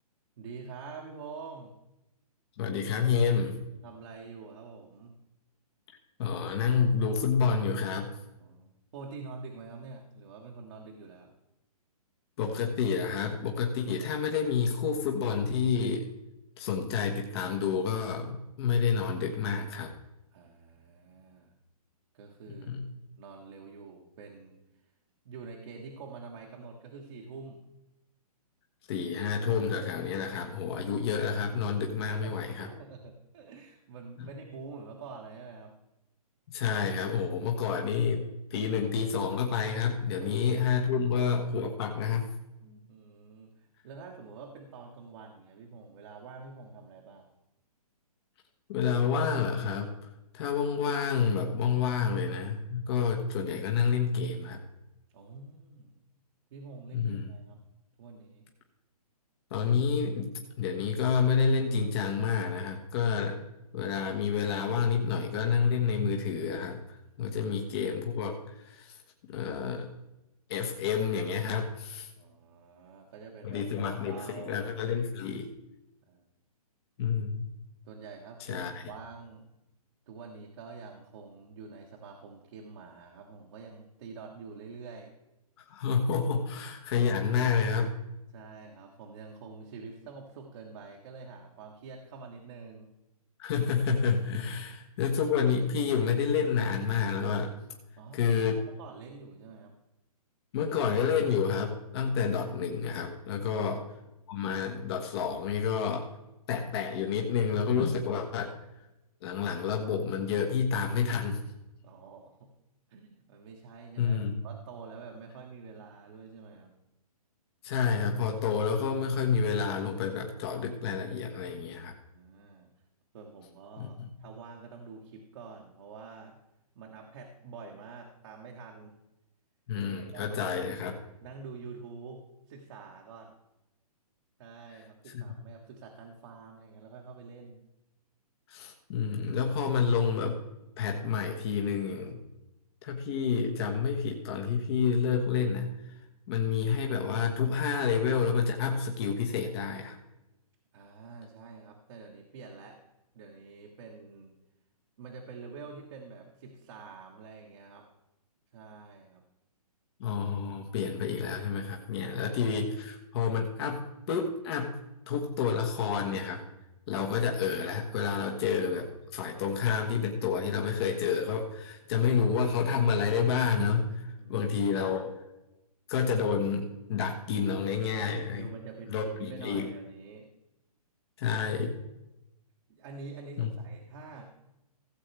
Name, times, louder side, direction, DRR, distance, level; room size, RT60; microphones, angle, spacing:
voice 1, 0.4-1.7 3.8-5.2 8.4-11.3 20.3-21.5 22.1-22.8 23.2-24.6 25.2-27.6 32.2-35.7 40.2-40.5 42.6-47.3 55.1-56.0 56.5-57.6 58.0-58.5 67.5-67.6 72.2-74.7 76.1-76.3 77.8-79.5 80.1-85.1 88.3-92.9 98.0-99.8 103.5-103.8 111.8-112.5 112.9-116.7 122.1-122.7 123.1-126.4 126.7-129.0 130.1-130.5 131.2-133.3 134.4-137.7 150.7-152.8 153.1-154.4 155.0-157.9 158.5-159.2 162.1-162.2 174.2-174.5 178.2-180.3 182.7-184.3, right 4 dB, 50° right, -1 dB, 1.5 m, -47 dB
voice 2, 2.6-3.6 6.2-8.1 12.4-16.1 16.6-19.9 22.6-22.8 28.9-32.7 36.5-38.2 38.5-42.3 48.7-49.9 50.3-54.6 56.9-57.3 59.5-63.4 63.7-68.9 69.3-69.9 70.5-72.1 73.4-75.5 77.0-77.4 78.5-78.8 85.7-88.0 93.4-97.5 98.1-98.6 100.5-103.8 104.3-106.1 106.5-108.5 109.2-111.4 114.0-114.4 117.6-121.9 123.8-124.1 129.7-131.0 135.1-135.2 138.5-140.4 140.8-142.2 142.8-145.7 146.3-150.0 160.0-163.8 164.1-164.8 165.1-166.4 166.9-175.1 175.9-178.5 178.9-179.7 181.2-181.8 183.4-183.5, left 6 dB, 40° left, 1 dB, 1.4 m, -29 dB
16.5 x 7.8 x 3.4 m, 0.94 s
hypercardioid pair, 135°, 20 cm